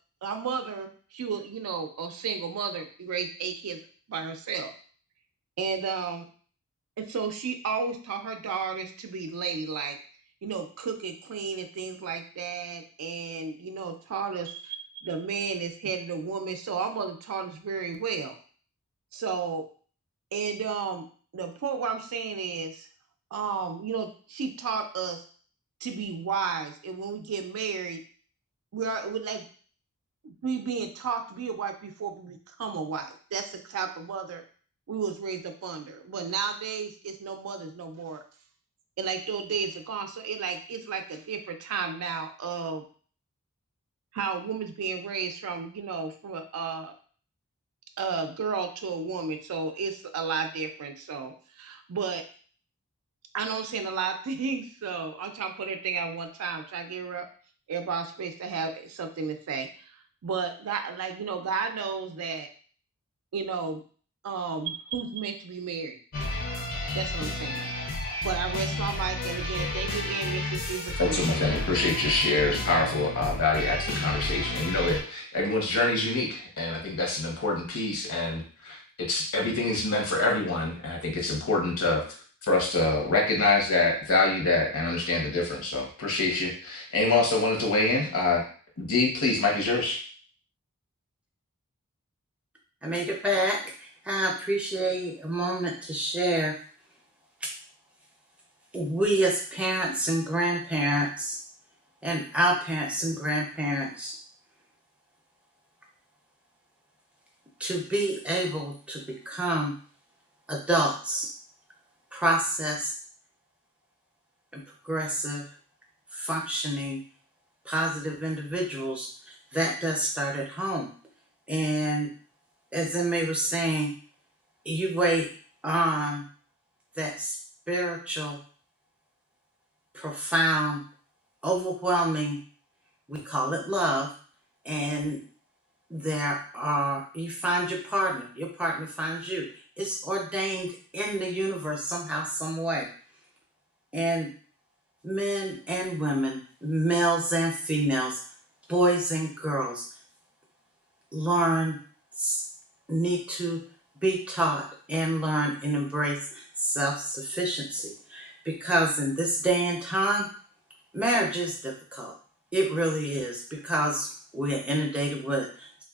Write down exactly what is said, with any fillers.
our mother, she was, you know, a single mother, raised eight kids by herself. And um, and so she always taught her daughters to be ladylike, you know, cook and clean and things like that. And, you know, taught us the man is head of the woman. So our mother taught us very well. So, and um, the point what I'm saying is, um, you know, she taught us to be wise. And when we get married, we are we're like we being taught to be a wife before we become a wife. That's the type of mother we was raised up under. But nowadays, it's no mothers no more. And like those days are gone. So it like it's like a different time now of how a woman's being raised from, you know, from a, a, a girl to a woman. So it's a lot different. So, but I know I'm saying a lot of things. So I'm trying to put everything at one time, trying to give everybody space to have something to say. But God, like, you know, God knows that, you know, um, who's meant to be married. That's what I'm saying. But I rest my mic, and again, thank you again, Missus Caesar. Thanks so much, Annie. Appreciate your shares, powerful, uh, value adds to the conversation. And you know that everyone's journey is unique, and I think that's an important piece. And it's everything is meant for everyone, and I think it's important to, for us to recognize that, value that, and understand the difference. So appreciate you. Anyone else that wanted to weigh in? Uh, D, please, mic is yours. I made it back. I appreciate a moment to share. We as parents and grandparents, and our parents and grandparents, to be able to become adults, processed and progressive, functioning, positive individuals, that does start at home. And as Emma was saying, you wait on that spiritual, profound, overwhelming, we call it love, and there are, you find your partner, your partner finds you. It's ordained in the universe somehow, some way. And men and women, males and females, boys and girls, learn, need to be taught and learn and embrace self-sufficiency. Because in this day and time, marriage is difficult. It really is, because we're inundated with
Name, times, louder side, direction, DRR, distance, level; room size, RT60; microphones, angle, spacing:
voice 1, 0.2-3.8 4.1-4.7 5.6-6.3 7.0-10.0 10.4-18.4 19.1-19.6 20.3-21.1 21.3-22.9 23.3-25.2 25.8-28.0 28.7-29.5 30.2-34.4 34.9-38.2 39.0-42.8 44.1-47.0 48.0-52.2 53.3-57.3 57.7-59.7 60.2-62.5 63.3-63.8 64.2-66.0 66.9-67.7 68.2-71.2, right 5 dB, 70° right, 6 dB, 0.4 m, -32 dB
sound 1, 66.1-75.0, left 2 dB, 40° left, 0.5 m, -32 dB
voice 2, 71.0-78.8 79.1-82.0 82.5-88.4 88.8-90.0, left 2 dB, 70° left, 0 dB, 0.8 m, -26 dB
voice 3, 92.8-96.5 97.4-97.5 98.7-101.4 102.0-104.2 107.6-109.7 110.5-111.3 112.1-112.9 114.5-115.5 116.1-117.0 117.7-120.9 121.5-122.1 122.7-123.9 124.7-125.3 125.6-126.2 127.0-127.4 127.7-128.4 129.9-130.8 131.4-132.4 133.1-134.1 134.6-135.2 135.9-139.5 139.8-142.9 143.9-144.3 145.0-148.2 148.7-149.9 151.1-151.8 152.2-152.4 152.9-153.6 154.0-160.3 160.9-162.1 162.5-164.1 164.3-165.8, right 1 dB, 5° right, -1 dB, 0.5 m, -28 dB
3.4 x 2.4 x 2.3 m, 0.42 s
head